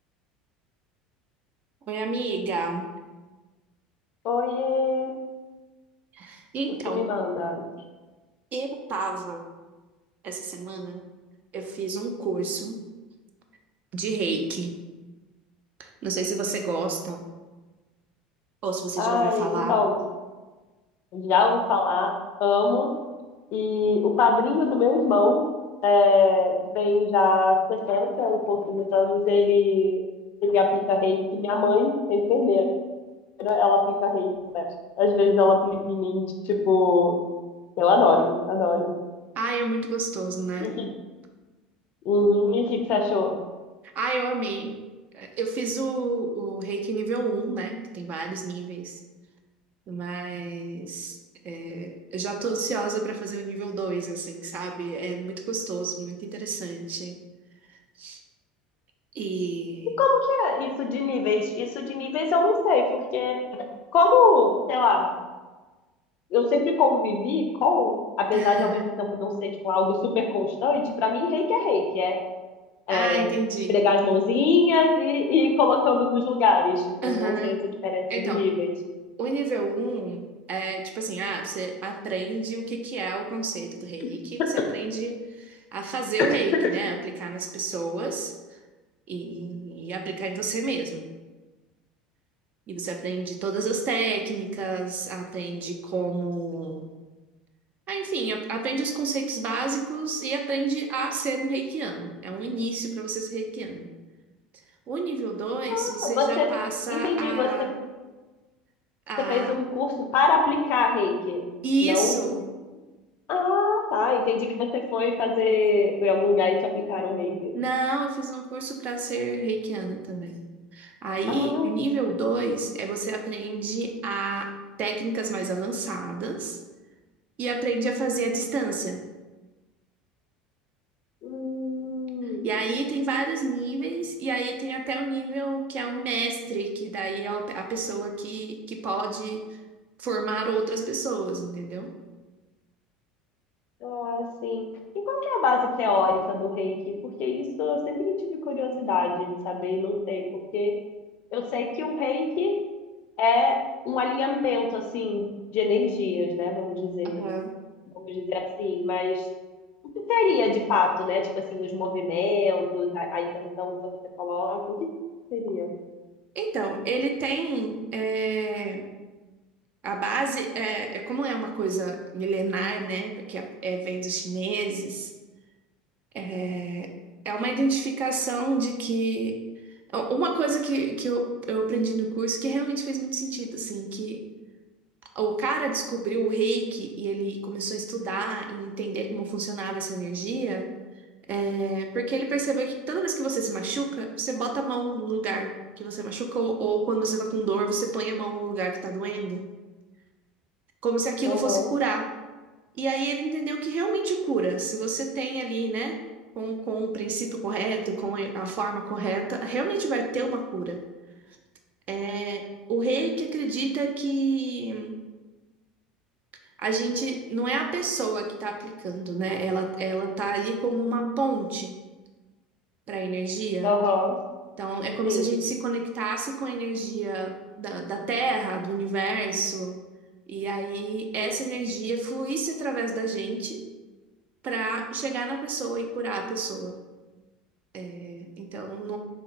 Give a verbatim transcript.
Oi, amiga. Oiê, que me Então, manda? eu tava essa semana, eu fiz um curso de Reiki. Não sei se você gosta ou se você já ouviu Ai, falar. então, já ouvi falar, amo, e o padrinho do meu irmão é, tem já sessenta e poucos anos, ele, ele aplica reiki, minha mãe é enfermeira, ela aplica reiki, né? Às vezes ela aplica em mim, tipo, eu adoro, adoro. Ah, é muito gostoso, E o né? que, uhum, e o que que você achou? Ah, eu amei. Eu fiz o, o Reiki nível um, né? Que tem vários níveis, mas é, eu já tô ansiosa pra fazer o nível dois, assim, sabe? É muito gostoso, muito interessante. E E como que é isso de níveis? Isso de níveis eu não sei, porque como, sei lá, eu sempre convivi com, apesar de ao mesmo tempo não ser tipo algo super constante, pra mim reiki é reiki, é, ah, é entendi. esfregar as mãozinhas e, e ir colocando nos lugares, tipo, não sei essa Aham. diferença de Então, níveis. o nível um é tipo assim, ah, você aprende o que que é o conceito do reiki, você aprende a fazer o reiki, né? Aplicar nas pessoas e, e aplicar em você mesmo. E você aprende todas as técnicas, aprende como. Ah, enfim, a- aprende os conceitos básicos e aprende a ser um reikiano. É um início para você ser reikiano. O nível dois você já Você, passa entendi, você, a, você fez um a curso para aplicar reiki, não? isso. Ah, tá, entendi que você foi fazer, foi em algum lugar e te aplicaram reiki. Não, eu fiz um curso para ser reikiana também. Aí, o Ah, nível dois é você aprende a técnicas mais avançadas e aprende a fazer à distância. hum, E aí tem vários níveis, e aí tem até o nível que é o mestre, que daí é a pessoa que, que pode formar outras pessoas, entendeu? ah, sim. E qual que é a base teórica do reiki? Porque isso eu sempre tive curiosidade de saber e não sei, porque eu sei que o reiki é um alinhamento, assim, de energias, né? Vamos dizer, Aham. vamos dizer assim, mas o que seria de fato, né? Tipo assim, os movimentos, a, a intenção que você coloca, o que seria? Então, ele tem. é, a base, é, é como é uma coisa milenar, né? Porque é, é- vem dos chineses, é, é uma identificação de que. Uma coisa que, que eu, eu aprendi no curso que realmente fez muito sentido, assim, que o cara descobriu o reiki e ele começou a estudar e entender como funcionava essa energia, é, porque ele percebeu que toda vez que você se machuca, você bota a mão no lugar que você machucou, ou quando você tá com dor, você põe a mão no lugar que tá doendo, como se aquilo fosse Aham. curar. E aí ele entendeu que realmente cura. Se você tem ali, né, com, com o princípio correto, com a forma correta, realmente vai ter uma cura. É, o reiki acredita que a gente não é a pessoa que está aplicando, né? Ela, ela tá ali como uma ponte para a energia. Aham. Então, é como se a Sim. gente se conectasse com a energia da, da Terra, do universo, e aí essa energia fluísse através da gente para chegar na pessoa e curar a pessoa. Então, não,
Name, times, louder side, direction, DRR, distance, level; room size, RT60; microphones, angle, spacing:
voice 1, 1.9-2.9 6.1-7.1 8.5-9.4 10.2-11.0 11.5-12.8 13.9-14.7 15.8-17.2 18.6-19.8 39.4-40.7 44.0-44.7 45.1-49.0 49.9-51.2 51.4-57.2 58.0-58.2 59.1-59.9 68.3-68.8 72.9-73.7 77.0-77.6 78.1-78.4 79.2-88.6 89.1-91.1 92.7-96.9 97.9-103.9 104.9-107.7 109.1-109.5 111.6-112.5 117.5-120.4 120.7-124.5 124.8-126.6 127.4-129.0 132.4-139.4 140.0-141.9 157.0-157.5 166.4-168.8 169.8-175.1 176.1-176.9 177.2-179.3 179.9-184.2 185.2-190.7 191.3-199.4 200.8-202.1 202.7-206.0 206.4-210.8 211.9-212.4 212.7-214.9 216.6-221.7 222.9-223.7 224.6-229.8 230.3-233.6 234.4-236.7 237.7-239.0, right 3 dB, 40° right, 4 dB, 0.4 m, -29 dB
voice 2, 4.2-5.2 6.9-7.7 19.0-20.0 21.1-22.1 22.4-22.9 23.5-25.4 25.8-30.0 30.4-32.7 33.4-34.7 35.0-37.2 37.8-38.9 40.6-40.9 42.1-43.3 60.0-62.8 63.1-63.6 63.9-65.1 66.3-72.2 72.9-73.3 73.7-77.6 77.8-78.7 86.2-86.4 86.6-86.7 105.7-106.5 106.9-107.5 109.2-111.4 111.8-112.2 113.3-117.5 121.3-121.7 122.0-122.1 131.2-132.4 143.8-144.7 145.1-146.8 147.2-150.2 150.5-150.7 151.3-152.5 153.2-153.6 153.9-157.2 157.9-159.3 160.1-163.9 164.2-164.6 165.3-165.7 201.3-201.7 223.6-224.1 225.0-225.3, left 4 dB, 50° left, 4 dB, 0.4 m, -23 dB
3.6 x 2.1 x 2.5 m, 1.2 s
figure-of-eight pair, 70°, 4 cm